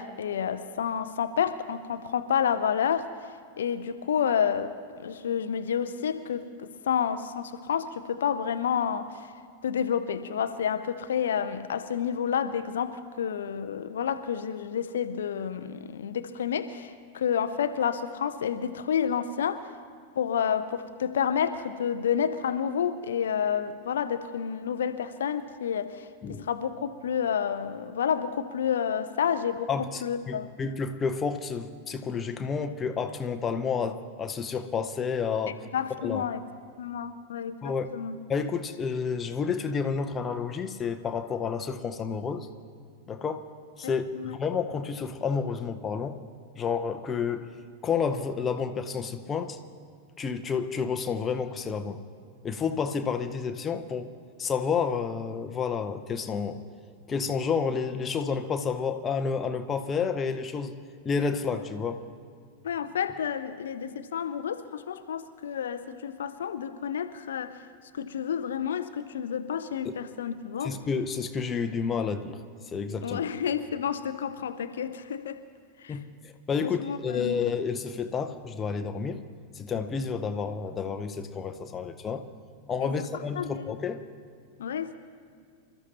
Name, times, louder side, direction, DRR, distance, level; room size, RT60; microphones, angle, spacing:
voice 1, 0.0-3.1 3.6-4.7 5.0-9.3 9.6-19.7 20.2-26.1 26.4-30.5 35.7-36.4 36.8-38.2 43.8-44.4 62.6-67.6 67.9-70.7 73.0-75.4 75.8-76.0 76.6-77.6 82.8-83.1 83.4-83.7 84.6-84.9, left 8 dB, 65° left, 10 dB, 0.5 m, -30 dB
voice 2, 29.7-35.6 36.0-36.2 37.6-37.9 38.3-42.5 43.1-43.5 43.8-46.2 46.6-47.5 47.8-49.6 50.2-52.0 52.4-54.1 54.4-56.6 57.1-60.8 61.0-62.0 69.8-69.9 70.6-72.4 72.7-73.2 75.9-79.2 79.6-82.3 82.7-84.0, left 6 dB, 20° left, 7 dB, 0.8 m, -30 dB
27.5 x 13.0 x 3.0 m, 2.2 s
figure-of-eight pair, 90°, 0 cm